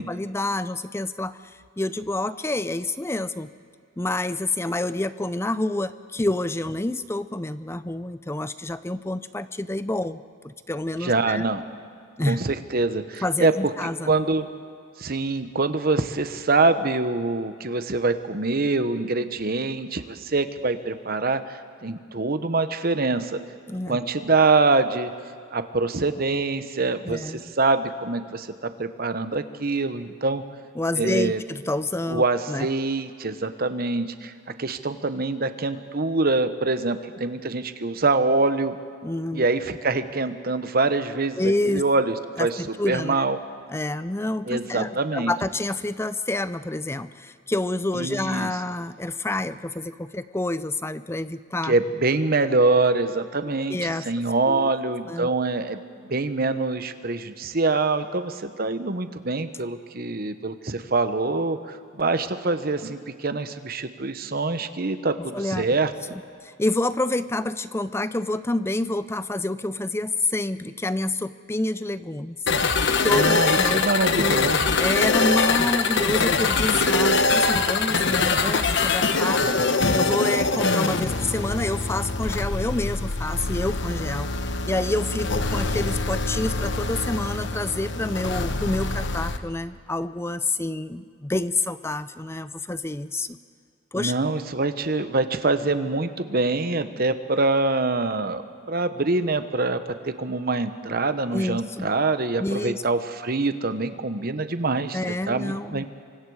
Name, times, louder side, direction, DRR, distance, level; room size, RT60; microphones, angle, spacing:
voice 1, 0.0-3.5 4.0-11.4 12.2-12.4 13.2-14.1 23.7-24.0 27.0-27.4 30.8-32.7 39.0-39.5 41.4-41.8 42.4-43.3 43.7-51.7 53.4-54.1 54.5-54.7 55.1-55.3 65.3-65.7 66.1-72.4 73.0-73.8 74.1-74.4 74.8-93.4 93.9-94.1 101.3-101.9 102.4-102.8 104.9-105.8, left 2 dB, 15° left, 14 dB, 0.5 m, -28 dB
voice 2, 11.0-11.6 12.3-13.5 14.1-14.5 15.0-23.4 23.9-25.1 25.5-30.4 31.0-31.4 32.1-34.3 34.6-38.8 39.3-41.4 41.7-43.4 44.5-45.3 47.9-48.5 51.6-65.9 73.1-74.7 94.0-98.4 98.7-105.0 105.3-105.8, right 3 dB, 45° right, 10 dB, 1.0 m, -24 dB
sound 1, 72.5-89.4, left 4 dB, 60° left, 1.1 m, -23 dB
27.5 x 24.5 x 4.9 m, 2.3 s
head